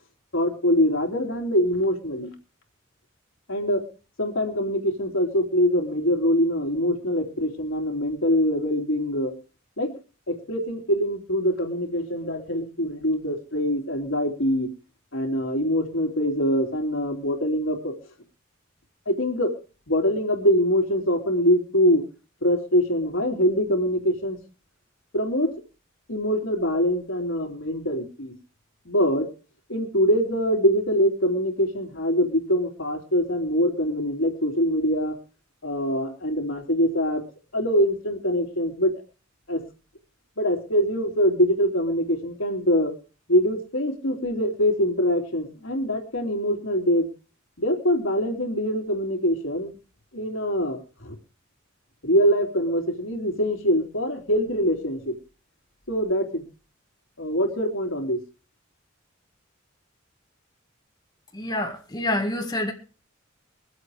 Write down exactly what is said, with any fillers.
thoughtfully rather than the emotionally. And uh, sometimes communications also plays a major role in uh, emotional expression and uh, mental well-being, uh, like expressing feeling through the communication that helps to reduce the stress, anxiety, and uh, emotional pressures, and uh, bottling up. I think uh, bottling up the emotions often lead to frustration, while healthy communications promotes emotional balance and uh, mental peace. But in today's uh, digital age, communication has uh, become faster and more convenient, like social media uh, and the messages apps allow instant connections, but as but exclusive uh, digital communication can uh, reduce face-to-face interactions, and that can emotional depth. Therefore, balancing digital communication in a real life conversation is essential for a healthy relationship. So that's it. Uh, what's your point on this? Yeah, yeah, you said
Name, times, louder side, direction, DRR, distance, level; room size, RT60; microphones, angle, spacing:
voice 1, 0.3-2.3 3.5-3.8 4.2-9.3 9.8-9.9 10.3-14.7 15.1-17.9 19.0-19.5 19.9-22.0 22.4-24.4 25.1-25.5 26.1-28.4 28.8-29.3 29.7-35.2 35.6-37.2 37.5-38.9 39.5-39.6 40.4-42.9 43.3-47.1 47.6-49.7 50.1-51.1 52.0-55.1 55.9-56.4 57.2-58.2, equal, 80° left, 2 dB, 3.3 m, -24 dB
voice 2, 61.3-62.7, left 1 dB, 20° left, 1 dB, 2.0 m, -27 dB
22.5 x 8.1 x 4.9 m, 0.35 s
head